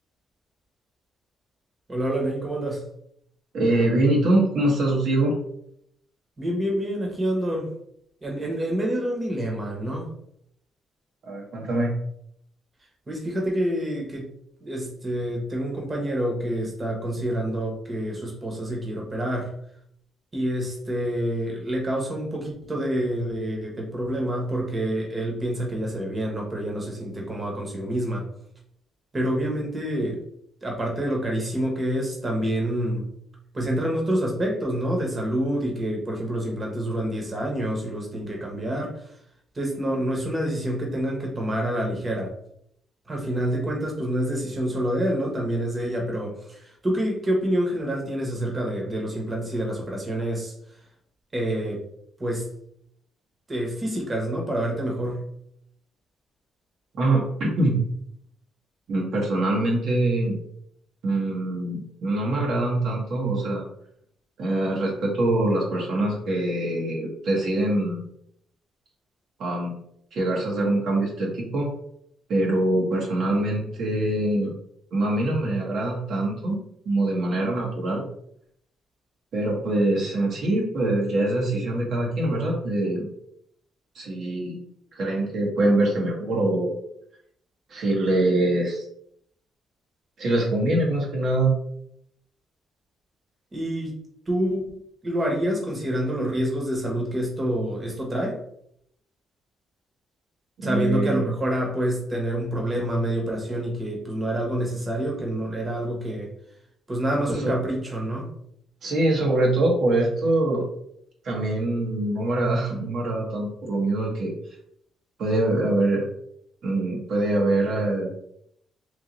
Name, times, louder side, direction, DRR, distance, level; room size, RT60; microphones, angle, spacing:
voice 1, 1.9-2.8 6.4-7.7 8.2-10.1 13.1-14.3 14.6-19.6 20.3-28.3 29.1-30.2 30.6-33.0 33.5-39.1 39.5-42.3 43.1-50.5 51.3-51.8 52.2-52.5 53.5-55.3 93.5-93.9 94.3-94.8 95.0-98.4 100.6-106.3 106.9-108.3, right 1 dB, 25° right, -1 dB, 1.2 m, -27 dB
voice 2, 3.5-5.4 11.2-11.9 56.9-57.8 58.9-60.4 61.0-63.6 64.4-68.0 69.4-69.8 70.1-71.7 72.3-74.5 74.9-76.6 76.8-78.0 79.3-83.1 83.9-84.6 84.9-86.8 87.7-88.8 90.2-91.5 100.6-101.2 107.3-107.5 108.8-110.6 111.2-114.3 115.2-116.0 116.6-118.1, right 2 dB, 65° right, -2 dB, 1.2 m, -24 dB
3.2 x 2.6 x 3.9 m, 0.71 s
cardioid pair, 90°, 0 cm